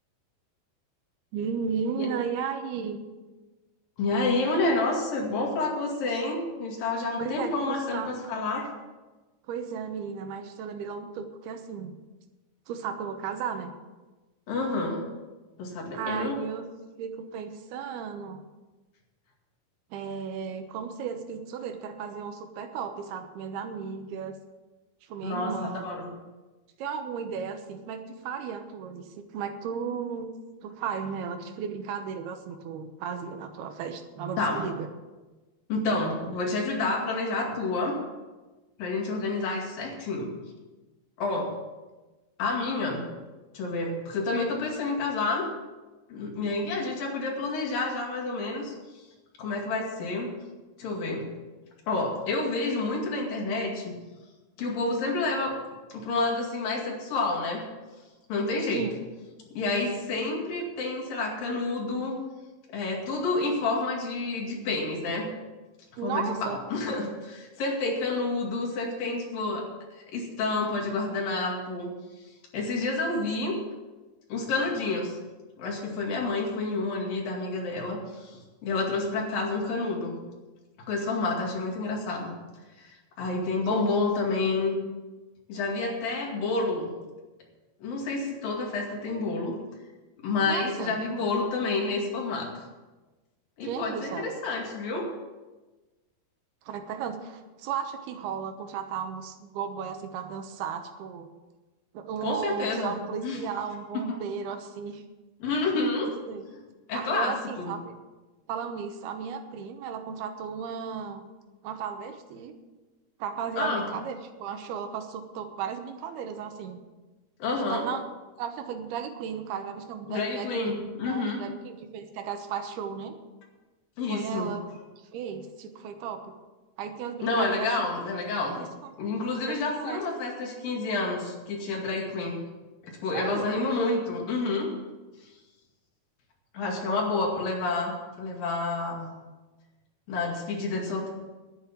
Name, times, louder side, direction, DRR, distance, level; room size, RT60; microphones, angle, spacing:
voice 1, 1.3-3.0 7.2-8.1 9.5-12.0 12.7-13.7 15.9-16.6 17.0-18.4 19.9-24.4 25.1-25.8 26.8-30.3 30.6-34.9 58.7-58.9 66.0-66.6 83.7-83.8 90.4-91.0 93.6-94.3 96.7-101.3 101.9-105.0 106.3-106.4 106.9-107.9 108.5-111.2 111.6-112.5 113.2-116.8 117.7-118.0 118.4-120.6 121.1-123.2 124.1-124.6 125.1-126.2 126.8-127.9 128.6-128.9 129.5-130.0 133.1-133.5, right 7 dB, 85° right, 7 dB, 3.1 m, -35 dB
voice 2, 4.0-8.7 14.5-15.0 15.6-16.4 25.2-26.1 34.4-34.7 35.7-38.0 38.8-40.3 41.2-41.6 42.4-43.1 43.5-45.5 46.1-48.7 49.4-50.3 50.8-51.3 51.9-54.0 54.6-55.6 55.9-57.6 58.3-58.9 59.5-62.2 62.7-65.3 66.0-69.7 70.1-71.9 72.5-73.6 74.3-75.2 75.6-80.2 80.9-82.3 82.8-84.8 85.5-86.9 87.8-89.6 90.2-92.5 93.6-95.1 102.2-103.0 103.2-103.5 103.9-104.2 105.4-106.2 106.5-106.6 106.9-107.8 113.6-113.9 117.4-117.9 120.1-121.4 124.0-124.5 127.2-128.6 129.0-132.4 132.8-134.7 136.5-139.1 140.1-141.1, left 3 dB, 65° left, 0 dB, 3.9 m, -29 dB
11.5 x 10.5 x 7.4 m, 1.2 s
omnidirectional pair, 4.5 m